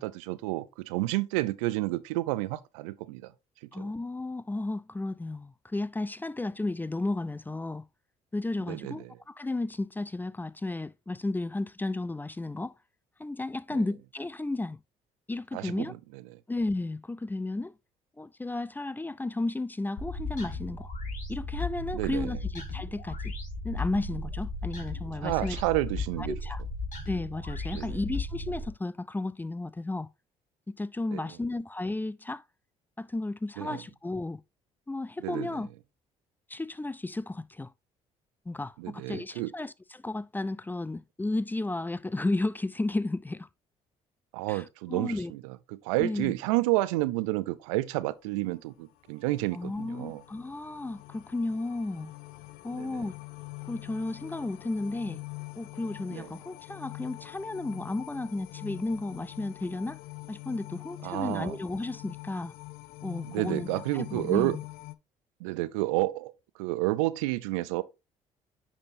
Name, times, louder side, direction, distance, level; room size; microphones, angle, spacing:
voice 1, 0.0-3.3 3.8-3.9 8.7-9.1 13.7-13.8 15.5-16.0 21.9-22.4 25.2-26.4 27.7-28.0 31.1-31.2 33.6-33.8 35.2-35.5 38.8-39.5 44.3-50.2 52.8-53.0 56.1-56.3 61.0-61.6 63.3-64.6 65.4-66.3 66.6-67.8, right 19 dB, 85° right, 0.4 m, -30 dB
voice 2, 3.7-7.8 8.3-12.7 13.2-14.8 15.3-15.9 16.5-17.7 18.2-20.9 21.3-23.3 23.6-25.6 26.2-26.6 27.1-30.1 30.7-32.4 33.0-34.4 34.9-35.7 36.5-37.7 38.5-43.5 44.5-45.3 46.0-46.3 49.5-52.1 52.6-53.2 53.7-55.2 55.6-60.0 60.3-62.5 63.0-63.7 63.9-64.6, left 2 dB, 10° left, 0.4 m, -33 dB
sound 1, 20.0-28.7, left 2 dB, 50° left, 3.2 m, -36 dB
sound 2, 48.7-64.9, left 20 dB, 65° left, 0.5 m, -45 dB
9.7 x 4.3 x 2.6 m
hypercardioid pair, 55°, 17 cm